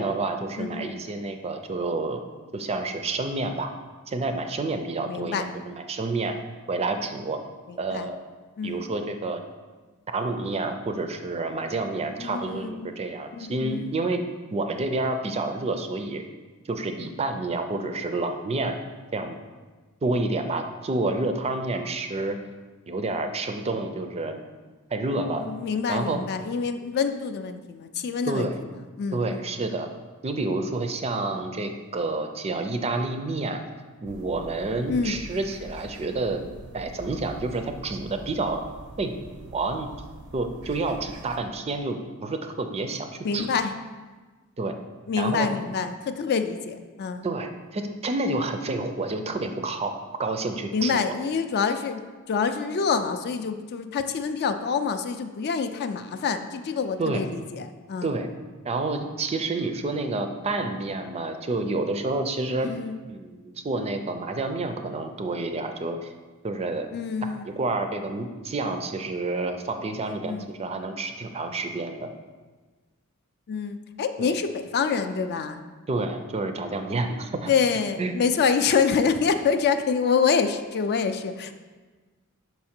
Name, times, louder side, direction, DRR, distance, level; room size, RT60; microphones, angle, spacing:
voice 1, 0.0-2.2 2.5-3.7 4.1-6.4 6.7-7.4 7.8-8.2 8.6-9.4 10.1-14.2 14.5-16.2 16.7-18.8 19.1-19.4 20.0-22.4 22.9-24.4 24.9-25.4 25.9-26.2 28.2-28.6 29.1-29.9 30.2-33.6 34.0-36.4 36.7-38.6 39.0-39.9 40.3-43.1 43.3-43.5 44.6-44.7 45.2-45.5 47.2-51.2 57.0-57.3 58.0-58.3 58.6-62.7 63.1-66.1 66.4-66.9 67.2-72.1 74.2-74.3 75.9-77.5 78.0-78.1, right 2 dB, 30° right, 7 dB, 0.4 m, -29 dB
voice 2, 0.6-1.1 5.1-5.5 7.9-8.1 8.6-8.9 12.2-12.7 13.3-13.9 25.3-28.5 29.0-29.5 34.9-35.2 43.2-43.7 45.1-47.3 50.7-52.0 52.3-58.1 62.7-63.0 66.9-67.5 70.0-70.5 73.5-75.6 77.5-81.6, left 5 dB, 50° left, 8 dB, 0.4 m, -26 dB
sound 1, 34.0-41.4, right 1 dB, 80° right, 0.7 m, -44 dB
5.7 x 4.7 x 4.3 m, 1.3 s
head